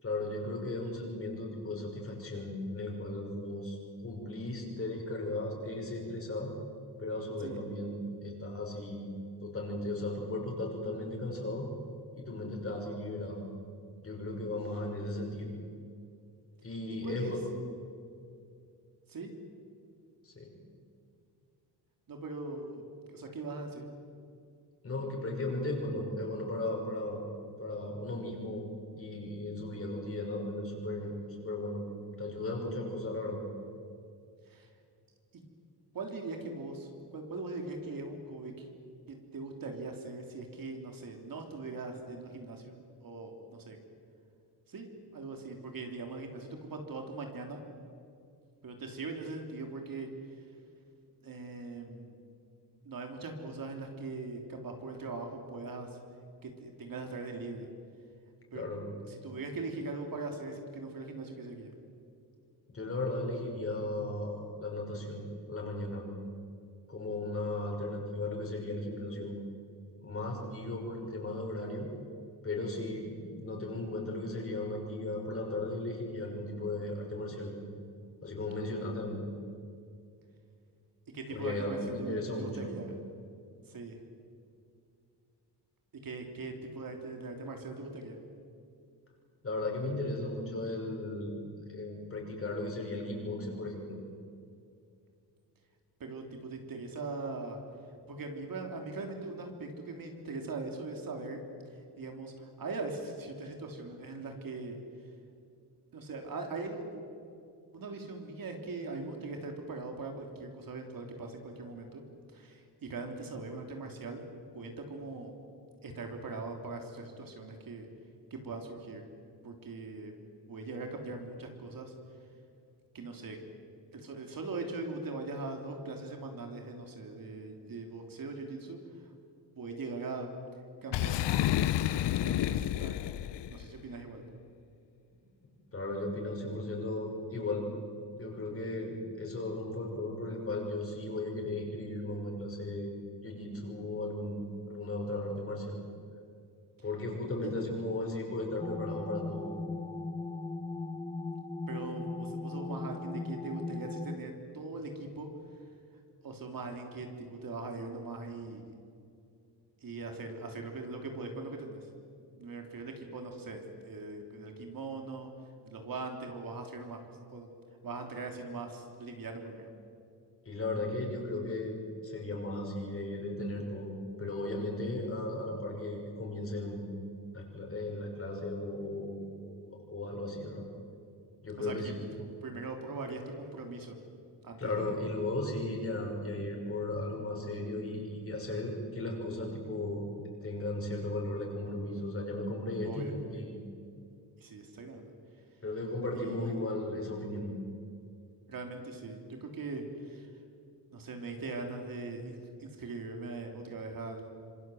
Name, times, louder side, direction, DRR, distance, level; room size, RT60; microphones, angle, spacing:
voice 1, 0.0-3.8 4.0-6.5 7.0-9.0 9.4-11.7 12.1-13.4 14.0-15.5 16.6-17.3 20.2-20.6 24.8-27.2 27.6-28.7 29.0-31.1 31.4-31.9 32.2-33.4 58.5-58.8 62.7-65.2 65.5-66.0 66.9-69.3 70.0-71.9 72.4-77.5 78.2-79.3 81.3-82.7 89.4-91.4 91.7-94.0 135.7-137.7 138.1-142.9 143.2-144.4 144.7-145.8 146.8-149.5 170.4-176.8 177.3-179.1 179.4-179.6 179.9-180.7 181.4-181.9 184.6-190.1 190.4-193.6 195.6-197.5, left 2 dB, 35° left, 0 dB, 6.1 m, -36 dB
voice 2, 17.0-17.3 19.1-19.3 22.1-22.8 23.1-23.9 34.5-34.7 35.3-35.4 35.9-38.7 39.1-42.7 43.0-43.8 44.7-47.6 48.6-50.1 51.2-52.2 52.8-56.0 56.4-57.7 58.5-58.6 59.1-61.7 81.1-82.9 83.7-84.0 86.0-88.2 96.0-97.6 98.1-101.4 101.7-104.8 105.9-107.0 107.7-112.0 112.3-114.2 114.5-115.3 115.8-117.9 118.3-119.0 119.4-120.1 120.5-121.9 122.9-123.4 123.9-128.8 129.6-130.3 130.8-133.0 133.5-134.2 151.7-155.3 156.2-158.6 159.8-161.9 162.4-165.3 165.6-167.0 167.3-167.5 167.8-169.7 181.6-181.9 182.4-183.9 184.4-185.0 192.8-193.1 194.4-195.1 196.2-196.6 198.5-200.3 200.9-204.3, right 3 dB, 55° right, 3 dB, 3.3 m, -41 dB
Boom, 130.9-133.6, left 12 dB, 85° left, 0.7 m, -30 dB
sound 1, 148.6-154.2, left 3 dB, 15° left, 0.9 m, -38 dB
26.5 x 26.0 x 7.8 m, 2.4 s
wide cardioid pair, 170°, 41 cm